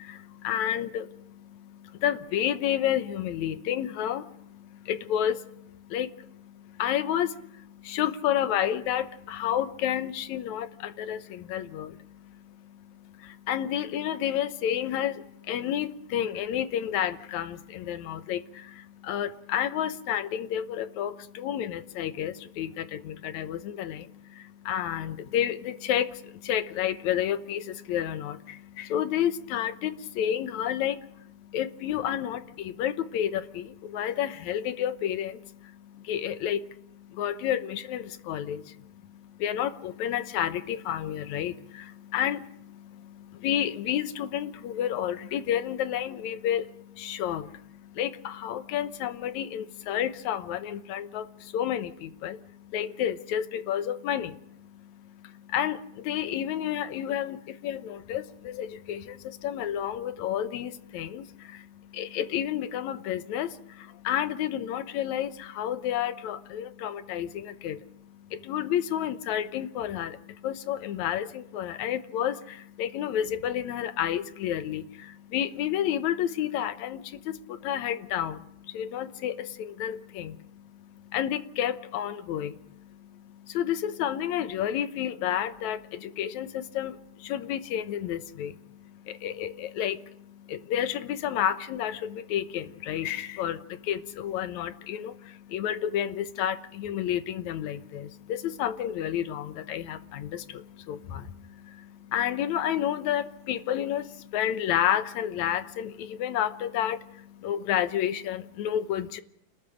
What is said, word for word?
And the way they were humiliating her, it was like I was shocked for a while that how can she not utter a single word. And they, you know, they were saying her anything anything that comes in their mouth, like uh, I was standing there for approx two minutes, I guess, to take that admit card. I was in the line, and they they check check right whether your piece is clear or not. So they started saying her like, if you are not able to pay the fee, why the hell did your parents ga- like got you admission in this college? We are not open a charity farm here, right? And we we students who were already there in the line, we were shocked, like how can somebody insult someone in front of so many people like this just because of money. And they even, you have, you have if you have noticed, this education system along with all these things, i- it even become a business. And they do not realize how they are tra- you know, traumatizing a kid. It would be so insulting for her, it was so embarrassing for her, and it was like, you know, visible in her eyes clearly. We we were able to see that, and she just put her head down. She did not say a single thing, and they kept on going. So this is something I really feel bad, that education system should be changed in this way. I- I- I- like it- there should be some action that should be taken, right, for the kids who are not, you know, able to pay, and they start humiliating them like this. This is something really wrong that I have understood so far. And you know, I know that people, you know, spend lakhs and lakhs, and even after that, no graduation, no good job.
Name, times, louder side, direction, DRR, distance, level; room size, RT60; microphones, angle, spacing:
voice 1, 0.0-109.2, left 10 dB, 70° left, 12 dB, 2.1 m, -31 dB
28.5 x 20.0 x 5.2 m, 0.76 s
omnidirectional pair, 3.7 m